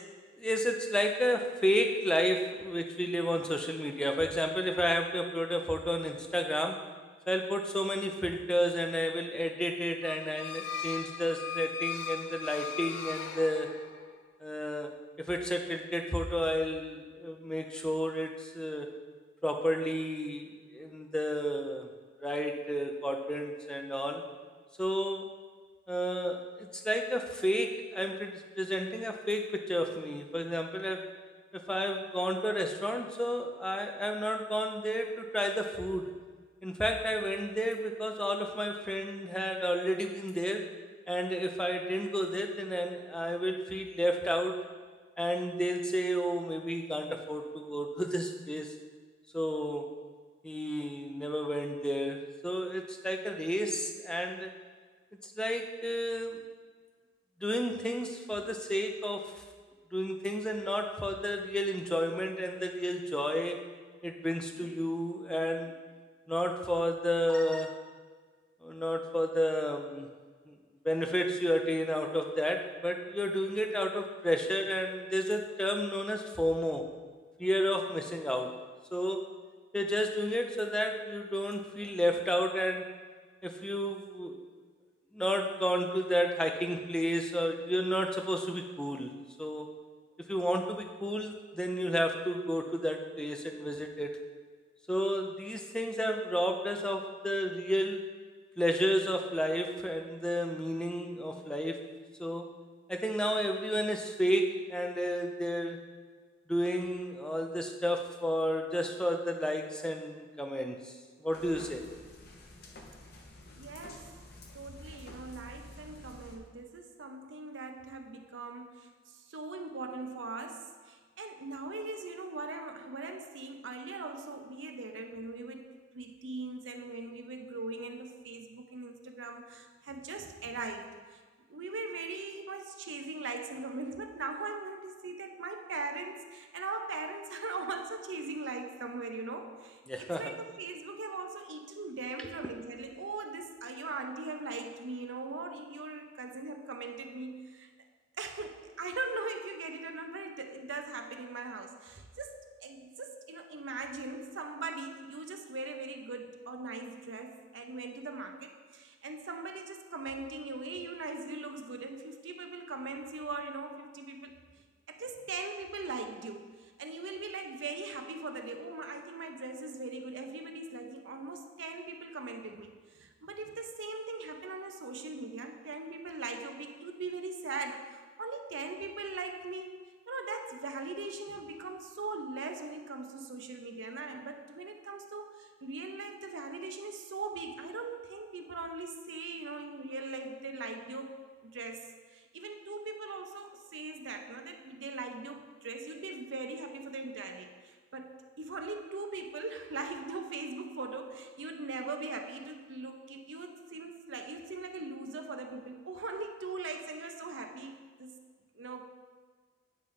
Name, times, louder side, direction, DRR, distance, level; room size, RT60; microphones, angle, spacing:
voice 1, 0.4-6.8 7.3-13.7 14.4-14.9 15.2-18.9 19.4-21.9 22.2-24.2 24.8-25.3 25.9-31.0 31.5-36.1 36.6-40.6 41.1-44.6 45.2-48.7 49.3-49.8 50.4-54.5 55.2-56.4 57.4-59.2 59.9-63.6 64.0-65.7 66.3-67.7 68.6-70.1 70.5-70.6 70.8-76.8 77.4-78.5 78.9-79.2 79.7-82.8 83.4-84.4 85.1-89.1 89.4-89.7 90.3-94.1 94.9-98.0 98.6-101.8 102.2-102.5 102.9-105.8 106.5-110.9 111.2-111.8 139.9-140.3, equal, 5° left, 3 dB, 0.5 m, -31 dB
sound 1, 10.0-14.2, left 7 dB, 75° left, 0.4 m, -38 dB
sound 2, 111.3-116.4, left 1 dB, 55° left, 0.9 m, -50 dB
voice 2, 113.6-114.1 114.5-118.9 119.1-131.2 131.5-147.7 148.2-164.3 164.9-191.1 191.4-191.9 192.1-208.1 208.5-208.8, right 3 dB, 75° right, 5 dB, 0.7 m, -40 dB
9.3 x 3.2 x 5.5 m, 1.5 s
head